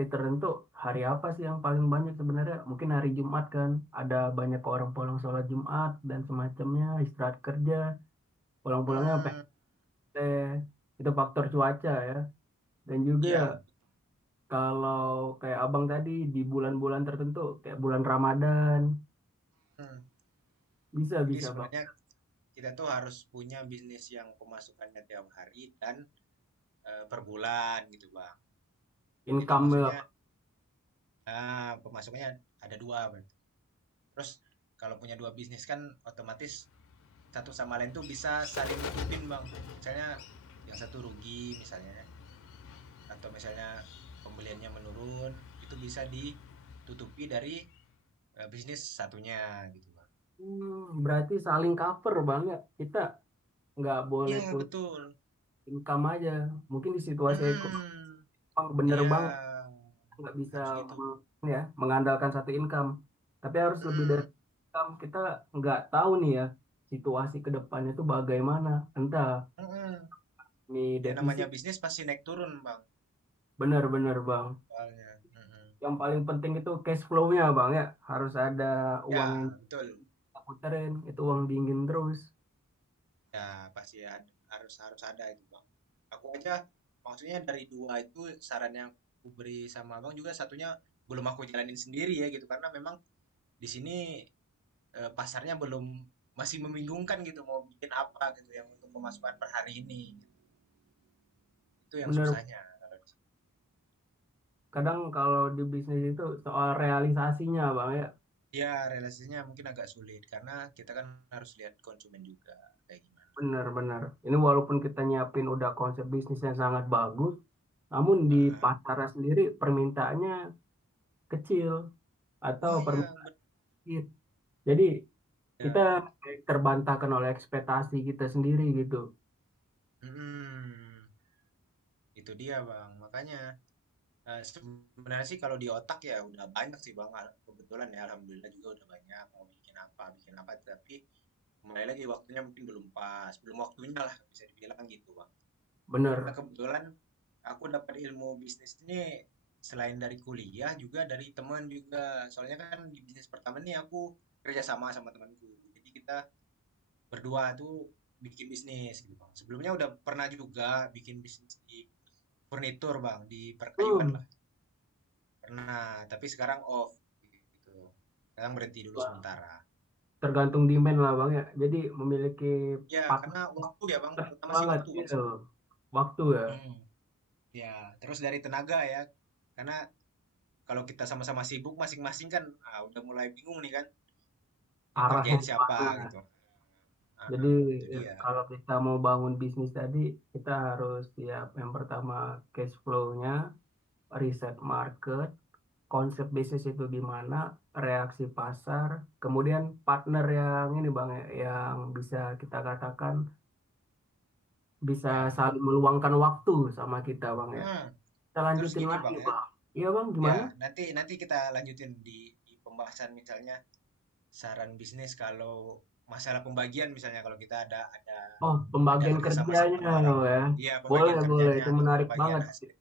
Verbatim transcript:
tertentu, hari apa sih yang paling banyak sebenarnya? Mungkin hari Jumat kan, ada banyak orang pulang sholat Jumat dan semacamnya, istirahat kerja, pulang-pulangnya sampai Hmm, itu faktor cuaca ya. Dan ya. juga kalau kayak abang tadi di bulan-bulan tertentu, kayak bulan Ramadan, Hmm. bisa Jadi bisa bang. sebenarnya kita tuh harus punya bisnis yang pemasukannya tiap hari dan eh, per bulan gitu, Bang. Jadi Income ya. maksudnya ah, pemasukannya ada dua berarti. Terus kalau punya dua bisnis kan otomatis satu sama lain tuh bisa saling nutupin, Bang. Misalnya yang satu rugi misalnya ya, atau misalnya pembeliannya menurun, itu bisa ditutupi dari eh, bisnis satunya gitu, Bang. Hmm, berarti saling cover bang ya. Kita nggak boleh Iya, full betul. income aja. Mungkin di situasi ekonomi Hmm, bener iya, banget nggak bisa harus gitu. meng- ya mengandalkan satu income, tapi harus lebih dari Hmm, income. Kita nggak tahu nih ya situasi ke depannya itu bagaimana. Entah mm-mm. ini Ya namanya defisit, bisnis pasti naik turun, Bang. bener-bener bang. Soalnya. Mm-mm. Yang paling penting itu cash flow-nya bang ya. Harus ada uang yang Ya, betul. kita puterin, itu uang dingin terus. Ya, pasti ad- harus harus ada itu, Bang. Aku aja maksudnya dari dua itu saran yang aku beri sama Abang juga satunya belum aku jalanin sendiri ya gitu karena memang di sini eh, pasarnya belum masih membingungkan gitu mau bikin apa gitu yang untuk pemasukan per hari ini gitu. Itu yang Bener, susahnya kalau di sini. kadang kalau di bisnis itu soal realisasinya bang ya. Ya, relasinya mungkin agak sulit karena kita kan harus lihat konsumen juga kayak gimana. Benar-benar. Ini walaupun kita nyiapin udah konsep bisnis yang sangat bagus, namun di Ah, pasar sendiri permintaannya kecil atau ah ya, permintaan bet- sedikit. Jadi kita ya. terbantahkan oleh ekspektasi kita sendiri gitu. Mm-mm. Itu dia, Bang. Makanya eh, sebenarnya sih kalau di otak ya udah banyak sih, Bang. Al- Kebetulan ya alhamdulillah juga udah banyak mau bikin apa, bikin apa tapi kembali lagi waktunya mungkin belum pas, belum waktunya lah bisa dibilang gitu, Bang. Karena Bener. kebetulan aku dapat ilmu bisnis ini selain dari kuliah juga dari teman juga. Soalnya kan di bisnis pertama nih aku kerja sama sama temanku. Jadi kita berdua tuh bikin bisnis gitu, Bang. Sebelumnya udah pernah juga bikin bisnis di furnitur, Bang, di perkayuan Hmm. lah. Pernah, tapi sekarang off gitu. Sekarang berhenti dulu sementara. Tergantung demand lah bang ya. Jadi memiliki Ya, paket karena waktu ya, Bang. Pertama sih banget waktu, Bang, gitu. sebenarnya. Waktu ya. Hmm. Ya, terus dari tenaga ya. Karena kalau kita sama-sama sibuk masing-masing kan ah, udah mulai bingung nih kan. Yang Arahnya ngerjain siapa kemana. gitu. Ah, Jadi ah, itu ya, dia. kalau kita mau bangun bisnis tadi, kita harus siap yang pertama cash flow-nya, riset market, konsep bisnis itu gimana, reaksi pasar, kemudian partner yang ini bang ya, yang bisa kita katakan bisa Ya. saling meluangkan waktu sama kita bang ya. Hmm. Kita Terus lanjutin gini, lagi Bang ya. bang. Iya bang, Ya, gimana? nanti nanti kita lanjutin di, di pembahasan misalnya saran bisnis kalau masalah pembagian misalnya kalau kita ada ada Oh, ada pembagian kerjasama sama kerjanya orang. ya. Iya, Boleh, pembagian boleh. kerjanya Itu atau menarik pembagian banget. hasil.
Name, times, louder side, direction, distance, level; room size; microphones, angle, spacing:
voice 1, 0.0-8.0 8.6-9.3 10.1-10.7 11.0-12.3 12.9-13.6 14.5-19.0 20.9-21.7 29.3-29.9 50.4-53.1 53.8-54.6 55.7-57.7 58.6-59.3 60.2-61.2 61.4-63.0 63.4-64.2 64.7-66.5 66.9-69.4 70.7-71.4 73.6-74.6 75.8-79.5 80.5-82.2 102.1-102.3 104.7-108.1 113.4-117.4 117.9-120.5 121.3-121.9 122.4-123.0 123.9-124.1 124.7-125.0 125.6-129.1 145.9-146.3 163.8-164.2 169.0-169.2 170.2-172.8 173.1-173.2 174.2-175.4 175.9-176.6 185.0-186.1 187.3-193.6 194.1-195.3 195.9-203.3 204.8-207.7 208.4-209.4 209.7-210.5 218.4-220.6 220.9-222.4, equal, 10° right, 0.3 m, -29 dB
voice 2, 8.9-9.4 13.2-13.6 19.8-20.1 21.3-21.9 22.6-26.1 26.8-28.4 29.4-30.0 31.3-33.2 34.2-34.4 34.8-36.6 37.3-39.5 39.8-40.2 40.7-42.1 43.1-43.9 44.2-45.4 45.7-46.4 46.9-47.7 48.4-50.1 54.3-55.1 57.3-58.2 58.9-59.9 60.2-61.0 63.8-64.2 69.6-70.1 71.0-72.8 74.7-75.7 79.1-80.0 83.3-85.6 86.1-86.6 87.0-88.9 89.2-90.8 91.1-93.0 93.6-94.3 94.9-96.1 96.4-100.3 101.9-103.0 108.5-113.1 118.5-118.7 122.6-123.3 125.6-125.9 130.0-131.1 132.2-133.6 134.3-141.0 141.6-145.3 146.1-146.9 147.4-149.2 149.6-154.1 154.4-155.7 156.1-156.2 157.1-157.9 158.2-161.4 161.7-161.8 162.5-164.2 165.4-166.9 167.7-167.9 168.4-169.6 172.9-175.0 176.5-176.8 177.5-179.1 179.6-179.9 180.7-183.9 185.0-186.2 187.2-188.3 205.1-205.4 207.6-208.0 208.6-209.3 210.2-213.6 214.3-215.8 216.1-218.4 219.0-220.2 220.6-221.7 222.1-222.7, right 6 dB, 80° right, 0.4 m, -38 dB
Bird, 36.5-48.0, left 5 dB, 60° left, 0.4 m, -46 dB
2.6 x 2.0 x 2.5 m
head